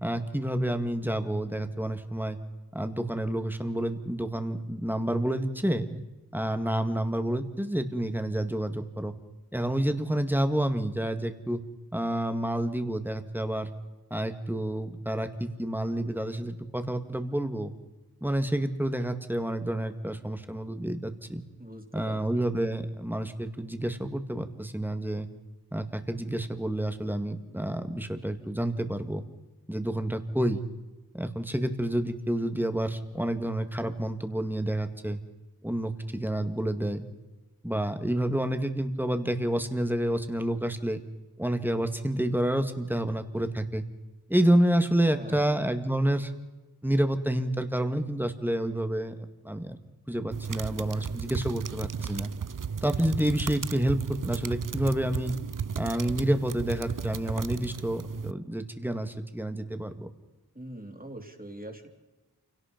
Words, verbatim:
আ কিভাবে আমি যাবো? দেখা যাচ্ছে অনেক সময় আ দোকানের লোকেশন বলে দোকান নাম্বার বলে দিচ্ছে। আ নাম নাম্বার বলে দিচ্ছে যে, "তুমি এখানে যা যোগাযোগ করো।" এখন ওই যে দোকানে যাবো আমি, যায়া যে একটু আ মাল দিবো, দেখা যাচ্ছে আবার আ একটু তারা কি, কি মাল নিবে তাদের সাথে একটু কথাবার্তা বলবো। মানে সেক্ষেত্রেও দেখা যাচ্ছে অনেক ধরনের একটা সমস্যার মধ্য দিয়েই যাচ্ছি। বুঝতে আ পারছি। ওইভাবে মানুষকে একটু জিজ্ঞাসাও করতে পারতেছি না যে, আ কাকে জিজ্ঞাসা করলে আসলে আমি আ বিষয়টা একটু জানতে পারবো যে দোকানটা কই? এখন সেক্ষেত্রে যদি কেউ যদি আবার অনেক ধরনের খারাপ মন্তব্য নিয়ে দেখাচ্ছে, অন্য ঠিকানা বলে দেয় বা এইভাবে অনেকে কিন্তু আবার দেখে অচেনা জায়গায় অচেনা লোক আসলে অনেকে আবার ছিনতাই করারও চিন্তাভাবনা করে থাকে। এই ধরনের আসলে একটা হ্যাঁ, এক ধরনের নিরাপত্তাহীনতার কারণেই কিন্তু আসলে ওইভাবে আমি আর খুঁজে পাচ্ছি না বা মানুষকে জিজ্ঞাসাও করতে পারতেছি না। তো আপনি যদি এই বিষয়ে একটু হেল্প করতেন আসলে কিভাবে আমি আ আমি নিরাপদে দেখা যাচ্ছে আমি আমার নির্দিষ্ট অ যে ঠিকানা সে ঠিকানায় যেতে পারবো? হুম, অবশ্যই। আসলে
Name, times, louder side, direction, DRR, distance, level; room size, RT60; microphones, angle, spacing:
voice 1, 0.0-2.4 2.7-6.0 6.3-9.1 9.5-11.6 11.9-13.7 14.1-17.7 18.2-21.4 21.9-25.3 25.7-29.2 29.7-30.6 31.1-35.2 35.6-37.1 37.6-41.0 41.4-43.8 44.3-46.3 46.8-49.1 49.4-49.8 50.1-52.3 52.8-54.0 54.2-55.3 55.8-60.1, right 1 dB, 5° right, 8 dB, 2.1 m, -29 dB
voice 2, 21.6-22.4 45.1-45.6 60.6-61.9, right 1 dB, 25° right, 3 dB, 3.5 m, -43 dB
teclado notebook corrido rapido, 50.3-58.3, right 6 dB, 55° right, 0.7 m, -35 dB
28.5 x 18.0 x 5.3 m, 1.1 s
wide cardioid pair, 40°, 38 cm